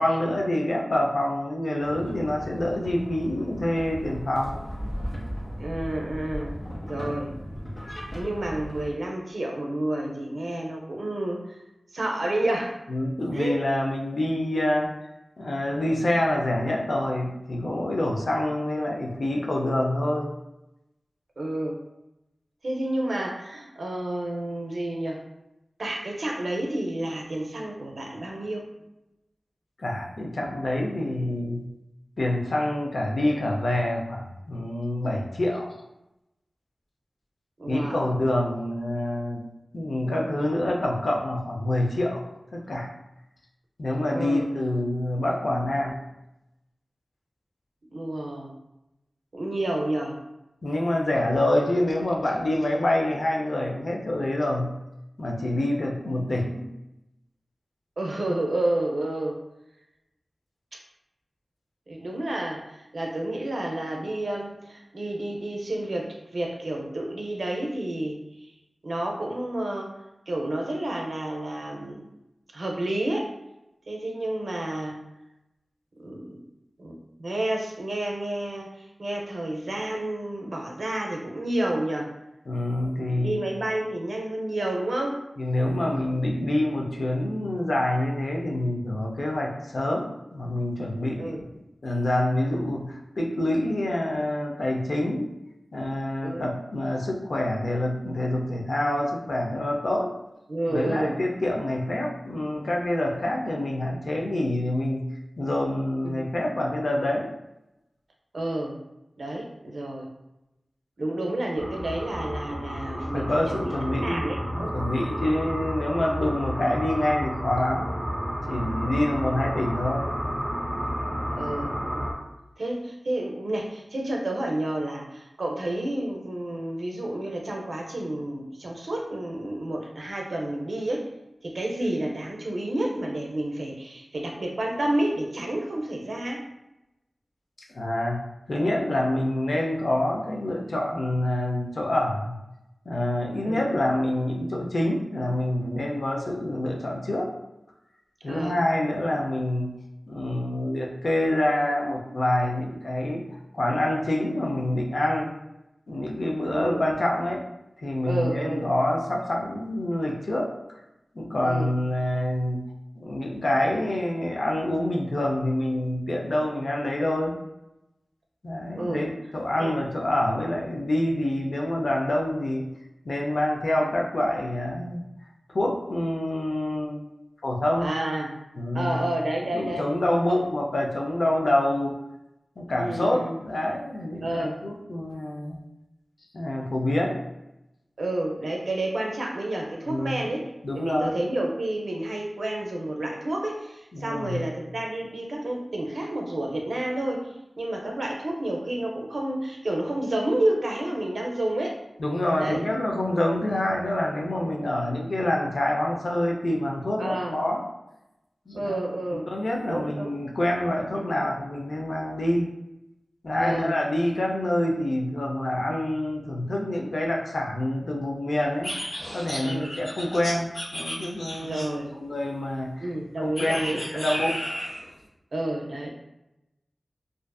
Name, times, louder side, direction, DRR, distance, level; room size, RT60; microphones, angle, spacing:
voice 1, 0.0-4.6 12.9-14.9 15.4-20.3 29.8-31.7 32.2-35.7 37.7-39.5 39.7-42.2 42.5-42.9 43.8-46.0 50.6-54.8 55.2-56.7 82.5-83.4 85.4-95.3 95.7-100.1 100.7-107.3 112.9-117.9 118.5-120.1 137.6-142.4 142.9-147.3 148.2-149.8 150.1-153.2 153.5-155.3 155.9-157.4 157.8-160.5 161.1-162.7 163.0-167.3 168.4-172.7 173.1-175.0 175.5-177.0 177.4-177.9 178.6-179.0 179.5-182.0 182.6-185.6 186.3-187.2 189.9-190.2 190.6-191.1 193.9-194.4 202.0-207.6 208.5-208.8 209.3-212.5 213.2-218.7 219.1-221.6 222.0-222.9 223.2-224.4, left 1 dB, 70° left, 0 dB, 0.4 m, -26 dB
sound 1, 1.8-8.9, equal, 50° left, 0.7 m, -36 dB
voice 2, 5.6-6.5 6.8-7.4 8.1-11.6 11.9-12.7 13.3-13.6 21.4-21.8 22.6-25.2 25.8-28.7 37.6-38.1 44.0-44.5 47.9-48.5 49.3-50.2 58.0-59.4 61.9-68.5 68.8-69.9 70.3-72.1 72.5-73.3 73.9-75.0 76.0-76.4 76.8-82.1 83.2-85.2 91.2-91.4 96.2-96.5 100.5-101.2 106.0-106.3 108.3-108.8 109.2-110.1 111.0-113.7 114.0-114.7 115.2-115.4 121.4-121.7 122.6-131.0 131.4-136.4 143.4-143.6 148.3-148.6 156.4-156.8 158.1-158.7 161.4-161.7 168.8-169.1 169.6-169.8 177.8-178.4 178.7-179.9 180.3-180.5 182.8-183.4 184.2-184.6 188.0-197.3 197.6-201.8 202.4-202.6 207.0-207.4 208.5-209.3 209.7-210.1 213.4-213.8 219.4-219.7 221.4-221.9 222.8-224.1 225.3-225.9, right 1 dB, 75° right, 0 dB, 0.4 m, -30 dB
sound 2, 111.6-122.1, equal, 10° right, 0.8 m, -31 dB
sound 3, 218.6-221.9 223.4-224.8, equal, 90° left, 0.9 m, -33 dB
2.4 x 2.3 x 2.2 m, 0.90 s
wide cardioid pair, 50°, 0 cm